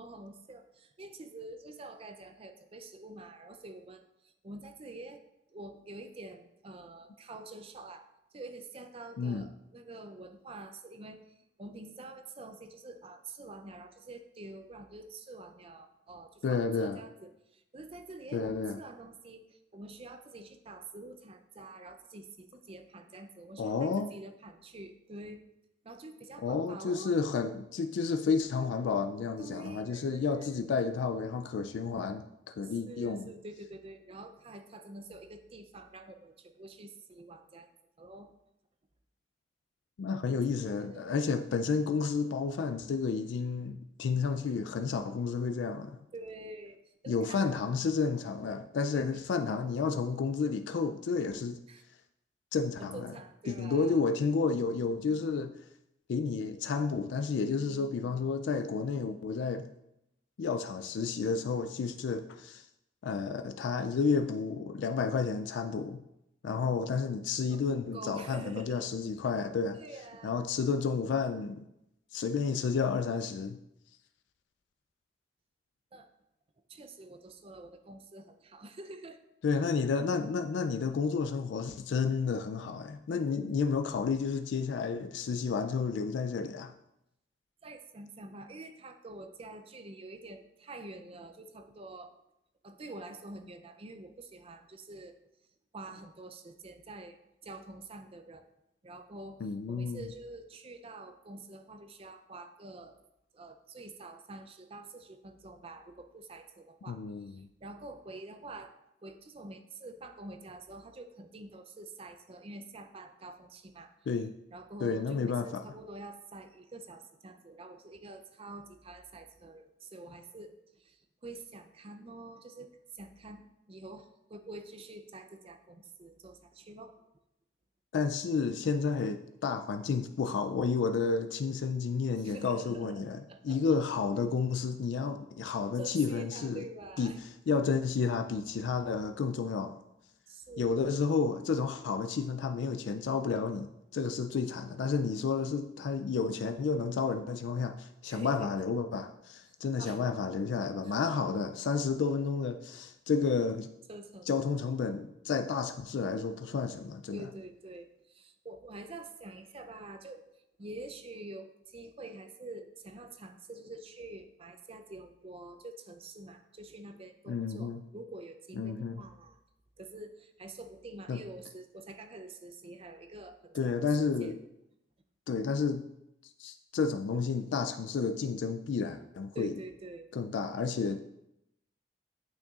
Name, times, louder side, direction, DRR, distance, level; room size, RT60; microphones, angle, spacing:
voice 1, 0.0-5.2 5.5-25.5 25.8-27.1 29.4-30.5 32.6-37.7 38.0-38.3 40.8-41.2 46.1-47.4 48.9-49.4 51.7-51.8 52.8-54.0 66.4-66.5 67.5-68.9 69.7-70.3 75.9-76.1 76.7-79.2 83.1-83.7 87.6-92.1 92.6-95.2 95.7-98.4 98.8-103.0 103.3-108.7 109.0-113.9 114.5-127.1 132.2-133.0 133.3-133.8 135.8-137.2 140.3-141.1 148.1-148.5 149.8-150.0 150.8-151.0 153.9-154.3 157.1-160.2 160.6-169.4 169.8-174.4 179.3-180.1, right 2 dB, 30° right, 8 dB, 0.5 m, -47 dB
voice 2, 9.2-9.5 16.4-17.0 18.3-18.8 23.6-24.1 26.4-32.3 32.6-33.3 40.0-46.0 47.1-51.6 52.5-53.1 53.5-55.5 56.1-59.7 60.4-62.7 63.0-66.0 66.4-69.8 70.2-71.7 72.1-73.6 79.4-86.7 99.4-100.1 106.9-107.5 114.1-114.3 114.8-115.6 127.9-136.6 137.0-139.8 140.6-153.7 154.3-157.2 167.3-167.8 168.6-169.0 171.1-171.2 173.5-174.4 175.3-175.8 176.4-179.5 180.1-181.0, left 5 dB, 80° left, 7 dB, 0.3 m, -31 dB
8.7 x 6.3 x 2.4 m, 0.85 s
head